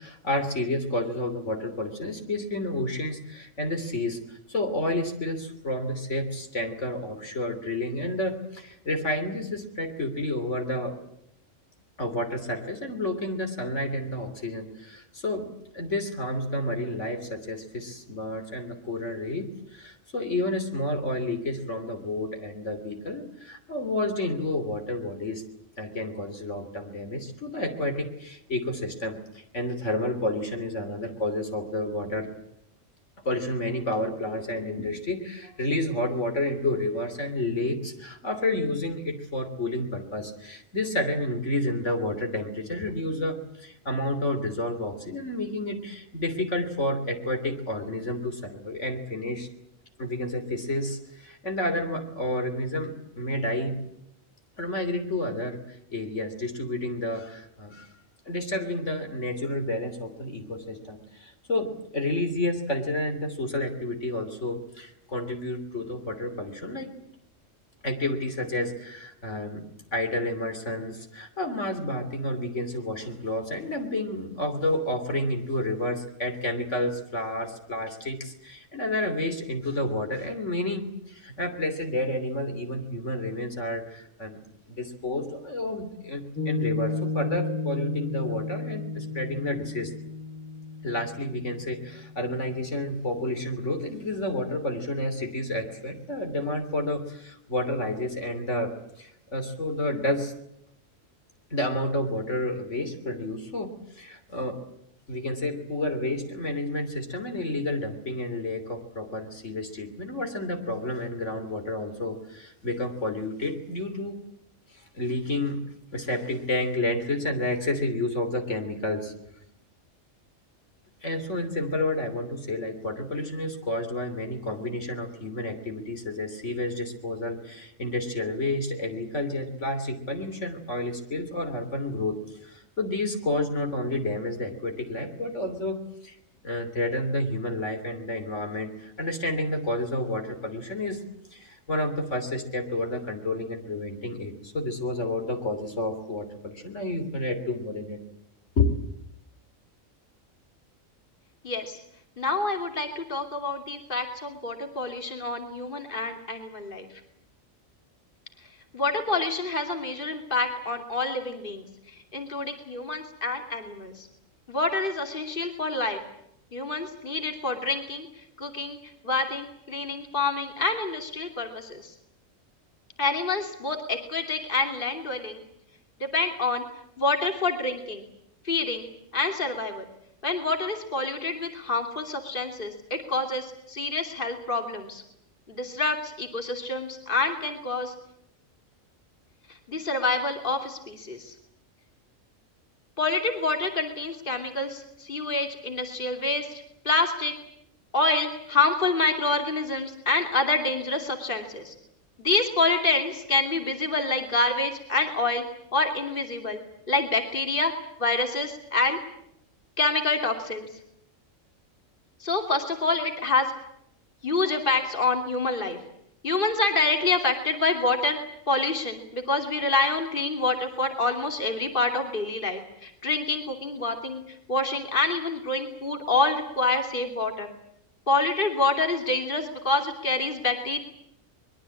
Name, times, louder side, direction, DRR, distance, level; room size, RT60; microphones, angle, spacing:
voice 1, 0.0-11.0 12.0-15.5 15.7-25.4 25.8-32.3 33.2-49.5 50.0-53.8 54.6-57.9 58.3-66.9 67.8-69.6 69.9-84.4 84.7-89.9 90.8-100.3 101.5-104.6 105.1-114.2 114.9-115.6 115.9-119.1 121.0-136.2 136.4-141.0 141.3-148.0 148.6-148.7, left 1 dB, 60° left, 6 dB, 3.5 m, -30 dB
Piano, 86.4-93.0, left 3 dB, 10° left, 2.7 m, -33 dB
voice 2, 151.4-151.8 152.2-156.8 158.7-161.6 162.1-164.1 164.5-166.0 166.5-168.1 168.4-168.8 169.0-171.9 173.0-175.4 176.0-176.6 177.0-178.0 178.4-178.9 179.1-179.8 180.2-185.0 185.5-187.9 189.7-191.3 193.0-197.3 197.9-201.7 202.2-205.4 205.7-206.6 206.9-207.7 208.0-209.0 209.8-210.7 212.2-213.5 214.2-215.8 216.2-218.2 218.5-224.2 224.5-227.5 228.1-230.8, left 3 dB, 40° left, 4 dB, 3.0 m, -27 dB
24.0 x 22.5 x 8.5 m, 0.76 s
omnidirectional pair, 1.4 m